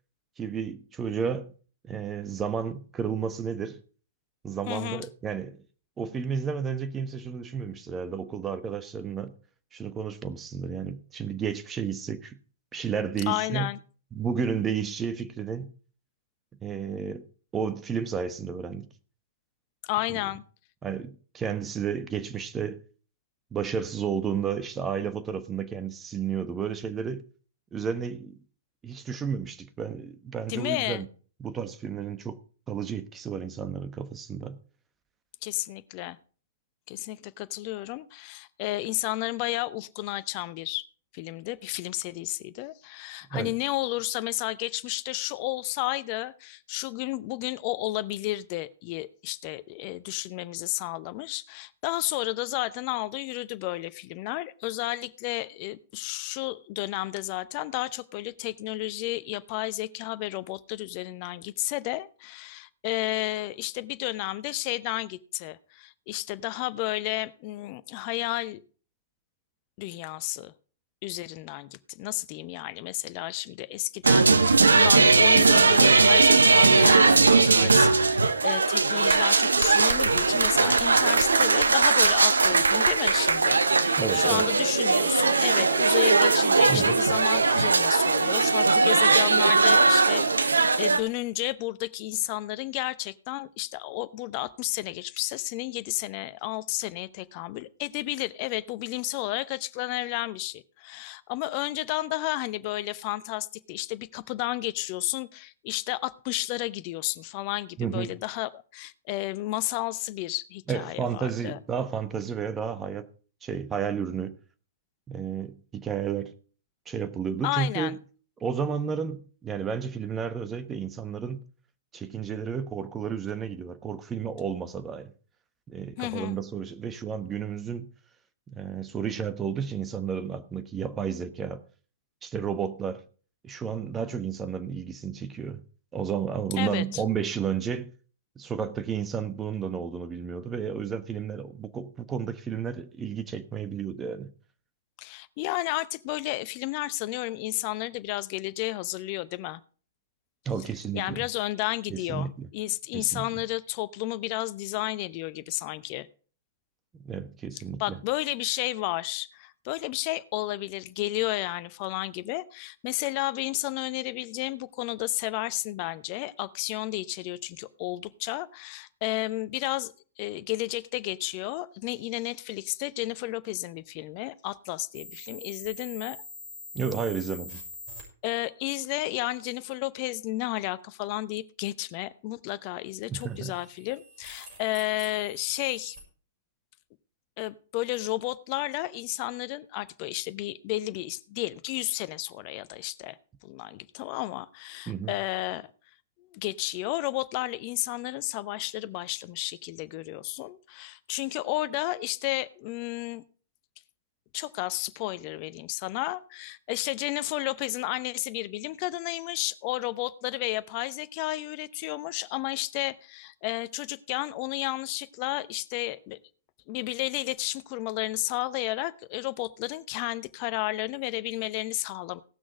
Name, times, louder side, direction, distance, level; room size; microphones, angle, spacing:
voice 1, 0.4-1.5 1.9-3.8 4.4-5.6 6.0-9.3 9.7-12.4 12.7-13.7 14.1-15.7 16.6-17.2 17.5-18.9 20.8-22.8 23.5-27.2 27.7-28.4 28.8-31.1 31.4-32.4 32.7-34.6 43.3-43.5 84.0-84.5 86.7-87.0 107.8-108.1 110.7-113.1 113.4-114.3 115.1-116.3 116.9-118.0 118.4-121.4 121.9-125.1 125.7-127.9 128.5-131.6 132.2-133.0 133.4-135.6 135.9-137.9 138.4-144.3 150.4-151.2 151.9-152.5 152.9-153.3 157.0-158.0 176.7-177.6 183.1-183.5 194.9-195.1, right 7 dB, 20° right, 1.2 m, -32 dB
voice 2, 4.7-5.1 13.3-13.8 19.8-20.4 30.5-31.0 35.4-36.2 36.9-40.8 41.1-68.6 69.8-70.5 71.0-111.6 117.4-118.0 126.0-126.4 136.6-137.0 145.0-149.6 150.9-156.1 157.5-176.2 178.2-186.0 187.4-193.2 193.4-195.7 196.3-203.2 204.3-216.2 216.7-222.2, left 18 dB, 45° left, 0.8 m, -32 dB
sound 1, 74.0-91.0, right 4 dB, 85° right, 0.8 m, -19 dB
sound 2, 174.9-178.0 183.2-186.0, left 1 dB, 35° right, 6.4 m, -44 dB
17.5 x 6.3 x 4.9 m
figure-of-eight pair, 110°, 0 cm